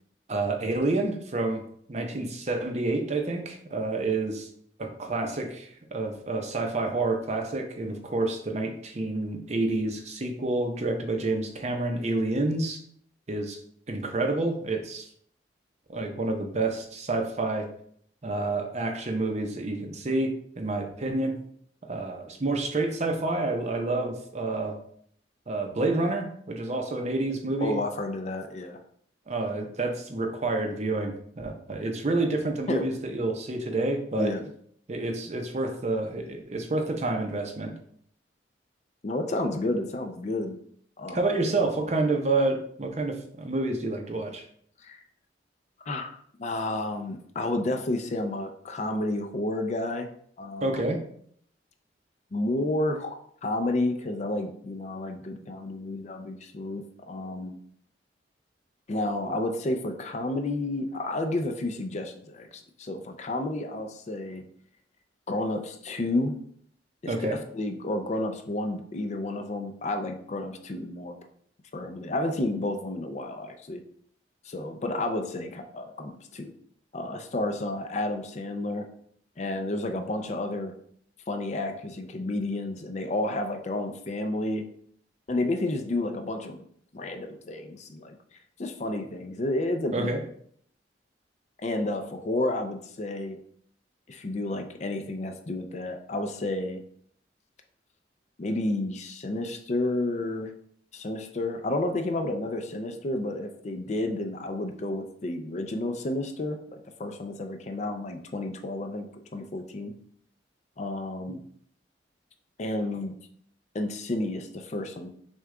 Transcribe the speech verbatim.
Uh, Alien from nineteen seventy-eight, I think, uh, is a classic of a sci-fi horror classic, and of course, the nineteen eighties sequel directed by James Cameron, Aliens, is incredible. It's like one of the best sci-fi uh, action movies that you can see, in my opinion. Uh, it's more straight sci-fi. I, I love uh, uh, Blade Runner, which is also an eighties movie. Oh, I've heard of that, yeah. Uh, that's required viewing. Uh, it's really different to movies that you'll see today, but yeah. it's it's worth the it's worth the time investment. No, it sounds good. It sounds good. Um, How about yourself? What kind of uh, what kind of movies do you like to watch? Um, I would definitely say I'm a comedy horror guy. Um, okay. More comedy because I like you know I like good comedy movies. That'll be smooth. Um. Now, I would say for comedy, I'll give a few suggestions actually. So for comedy, I'll say Grown Ups two is okay. definitely, or Grown Ups one, either one of them. I like Grown Ups two more preferably. I haven't seen both of them in a while actually. So, but I would say uh, Grown Ups two. Uh, stars uh, Adam Sandler, and there's like a bunch of other funny actors and comedians, and they all have like their own family, and they basically just do like a bunch of random things and like just funny things. It, it's a okay. And uh, for horror, I would say if you do like anything that's to do with that, I would say maybe Sinister. Sinister. I don't know if they came out with another Sinister, but if they did, then I would go with the original Sinister, like the first one that's ever came out in like twenty twelve, I think, or twenty fourteen. Um, and Insidious, the first one.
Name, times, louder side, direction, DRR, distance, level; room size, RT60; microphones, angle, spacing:
voice 1, 0.3-1.6 1.9-4.5 4.8-12.8 13.3-13.6 13.9-15.1 15.9-17.7 18.2-21.4 21.9-24.8 25.5-27.7 29.3-34.3 34.9-37.7 41.1-44.4 50.6-51.0 67.1-67.4 89.9-90.2, right 2 dB, 40° right, 4 dB, 0.6 m, -28 dB
voice 2, 27.6-28.8 32.7-32.9 34.2-34.4 39.0-40.6 41.0-41.2 44.8-45.0 45.9-46.1 46.4-50.1 50.4-50.8 52.3-53.2 53.4-57.6 58.9-64.4 65.3-66.4 67.0-71.2 71.7-73.8 74.4-76.5 76.9-78.9 79.4-80.7 81.3-84.7 85.3-86.6 86.9-88.2 88.6-90.2 91.6-93.4 94.1-96.8 98.4-100.5 100.9-109.1 109.3-109.9 110.8-111.4 112.6-113.1 113.7-115.1, left 2 dB, 40° left, 5 dB, 0.4 m, -31 dB
6.3 x 2.3 x 3.6 m, 0.63 s
head